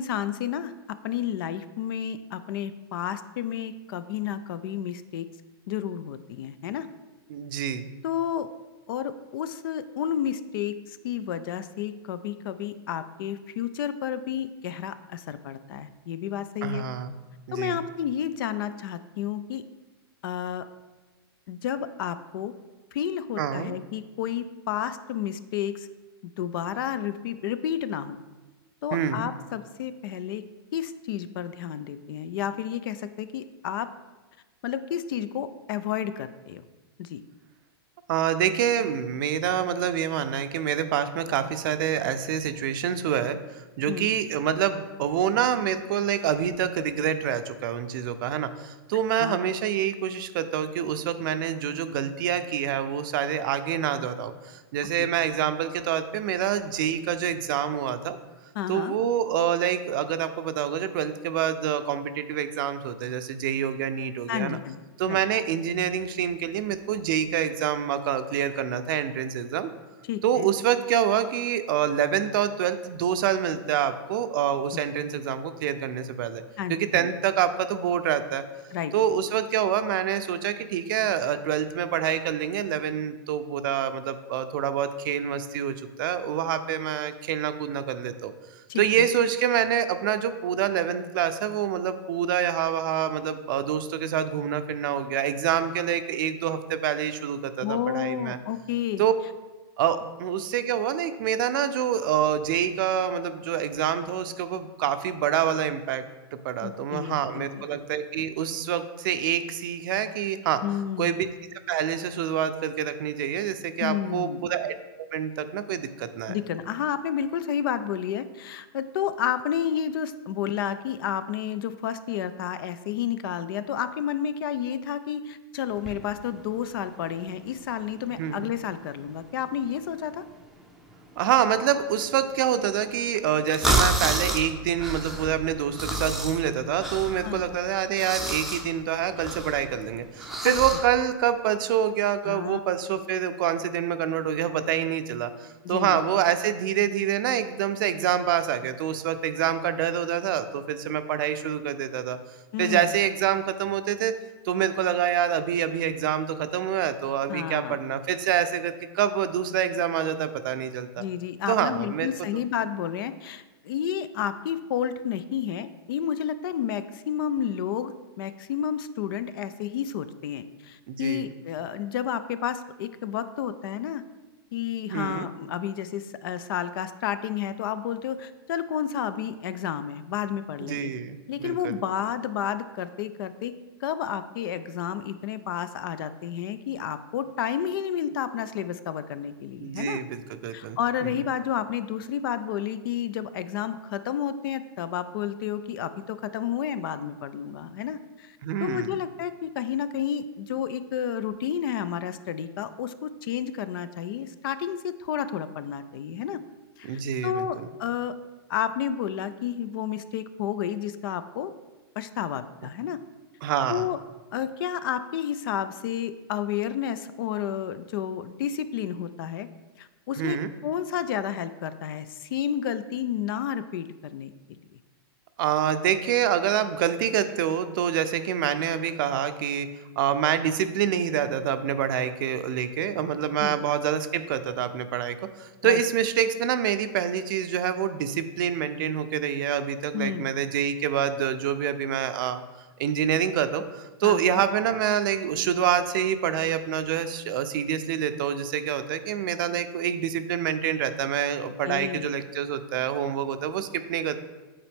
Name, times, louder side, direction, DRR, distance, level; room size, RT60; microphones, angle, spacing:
voice 1, 0.0-5.3 5.7-6.9 8.0-8.5 8.9-16.8 17.5-19.6 20.2-20.7 21.5-22.5 22.9-25.9 26.4-28.2 28.8-30.4 30.7-33.9 34.6-36.6 37.0-37.2 43.9-44.1 49.2-49.4 55.0-55.1 58.5-58.9 64.3-64.8 65.1-65.2 70.1-70.5 74.7-74.8 76.6-77.1 78.7-78.9 88.7-89.1 97.6-99.0 106.6-107.7 110.6-111.1 113.8-114.5 116.3-130.2 137.2-137.4 140.4-140.5 142.3-142.6 145.6-146.0 152.5-152.9 157.3-157.8 161.0-174.0 174.5-180.9 181.3-183.6 183.8-190.0 190.5-206.4 206.8-208.2 208.5-211.5 212.0-213.0 213.7-214.0 214.3-219.5 219.8-224.3 233.4-233.6 235.6-235.8 239.9-240.3 244.0-244.4 251.7-252.1, left 9 dB, 60° left, 13 dB, 0.4 m, -31 dB
voice 2, 7.3-7.9 16.6-17.1 17.5-17.8 23.4-23.8 28.9-29.3 38.1-43.4 43.8-58.2 58.7-64.6 65.0-69.7 70.2-76.4 76.7-78.5 78.9-88.3 88.7-98.4 99.0-99.1 99.8-106.0 106.3-110.6 111.0-111.3 111.7-114.7 115.1-116.4 128.2-128.5 131.2-145.3 145.7-152.2 152.6-154.1 154.4-161.0 161.5-162.4 170.9-171.3 174.9-175.3 180.6-181.8 189.6-191.1 198.4-198.9 206.8-207.7 213.4-213.9 220.2-220.5 225.4-229.7 230.0-242.4 242.8-254.2, right 9 dB, 60° right, 11 dB, 0.5 m, -26 dB
sound 1, 125.7-140.8, right 1 dB, ahead, 0.6 m, -31 dB
8.8 x 4.2 x 3.5 m, 1.2 s
hypercardioid pair, 130°, 13 cm